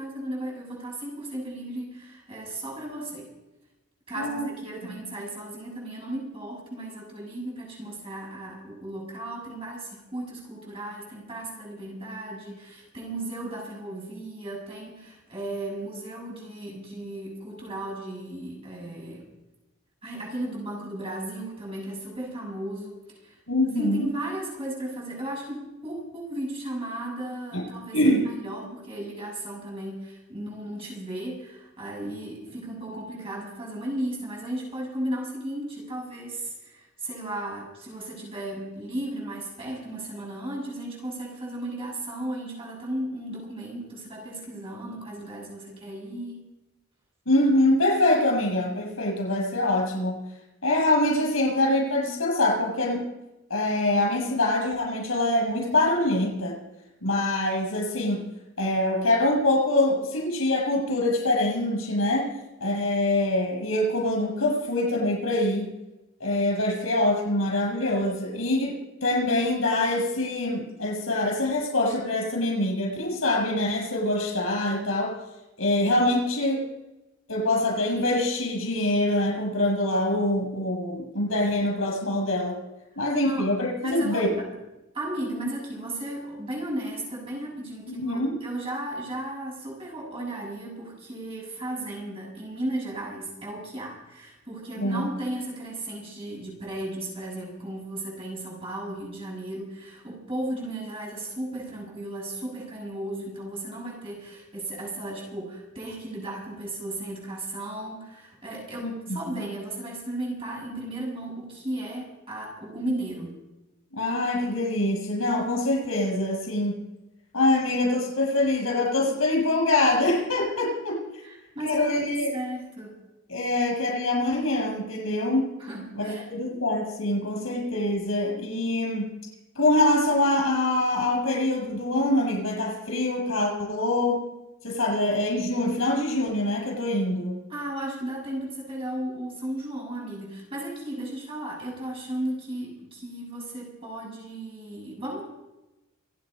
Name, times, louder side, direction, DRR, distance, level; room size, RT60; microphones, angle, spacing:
voice 1, 0.0-3.3 4.1-19.3 20.0-23.4 23.8-46.4 83.2-83.5 83.8-84.3 84.9-113.3 121.2-123.0 125.6-126.3 137.5-145.2, right 1 dB, 25° right, -3 dB, 7.2 m, -35 dB
voice 2, 4.2-4.5 4.9-5.0 23.5-24.1 27.5-27.6 27.9-28.2 47.3-50.2 50.6-53.0 53.5-56.6 57.0-58.2 58.6-62.3 62.6-65.7 66.2-68.8 69.0-75.1 75.6-76.6 77.3-82.6 83.0-84.3 87.9-88.4 94.8-95.1 108.8-109.4 113.9-116.8 117.3-121.2 121.6-122.3 123.3-125.5 126.0-129.1 129.6-134.2 134.6-137.3, left 1 dB, 85° left, -2 dB, 7.5 m, -24 dB
27.5 x 9.4 x 5.5 m, 0.99 s
head